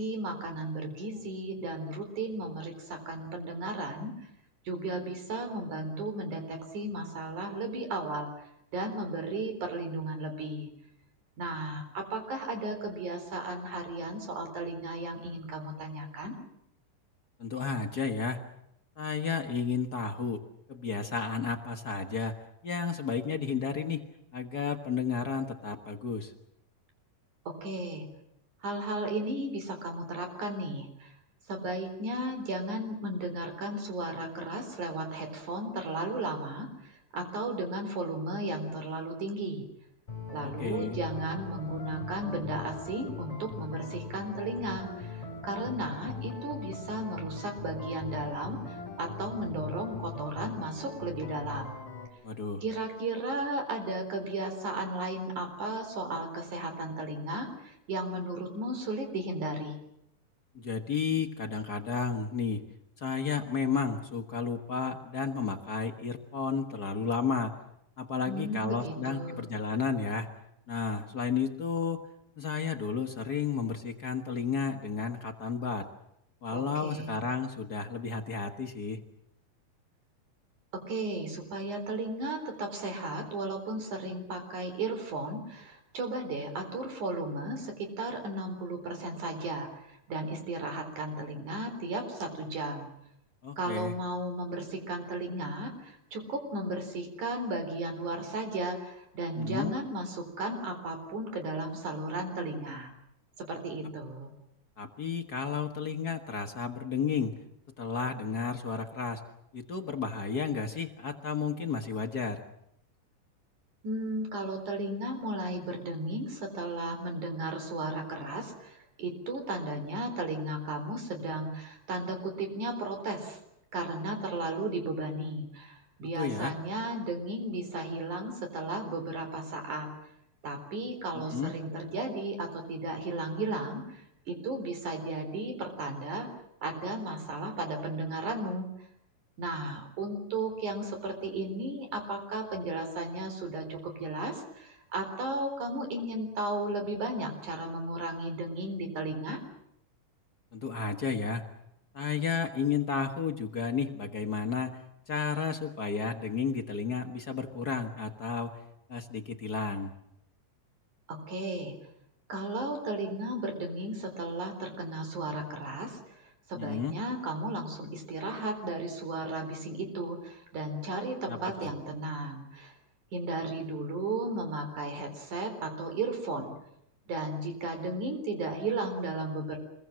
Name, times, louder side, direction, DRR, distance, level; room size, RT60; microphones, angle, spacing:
voice 1, 0.0-4.1 4.7-8.5 8.7-10.7 11.4-16.3 27.5-28.1 28.6-31.1 31.5-39.7 40.3-51.8 52.6-59.8 68.3-69.5 76.5-77.2 80.7-92.9 93.6-102.9 103.4-104.3 113.8-123.4 123.7-129.9 130.4-136.3 136.6-138.9 139.4-149.4 161.1-161.7 162.3-166.2 166.5-172.8 173.1-176.5 177.1-179.6, right 2 dB, 60° right, 6 dB, 5.3 m, -35 dB
voice 2, 17.4-18.4 19.0-20.4 20.7-22.3 22.6-24.0 24.3-26.3 40.4-41.0 52.2-52.6 60.5-62.6 63.0-67.5 68.0-70.3 70.7-72.0 72.4-75.8 76.4-79.0 93.4-93.9 99.4-99.7 104.8-107.3 107.8-109.2 109.5-112.4 126.2-126.5 131.1-131.5 150.5-151.4 151.9-154.7 155.1-158.5 158.9-159.9 166.5-166.9 171.3-171.7, left 5 dB, 60° left, 4 dB, 1.0 m, -32 dB
sound 1, 40.1-52.1, left 4 dB, 20° left, 4.8 m, -41 dB
27.0 x 21.5 x 7.6 m, 0.78 s
omnidirectional pair, 3.9 m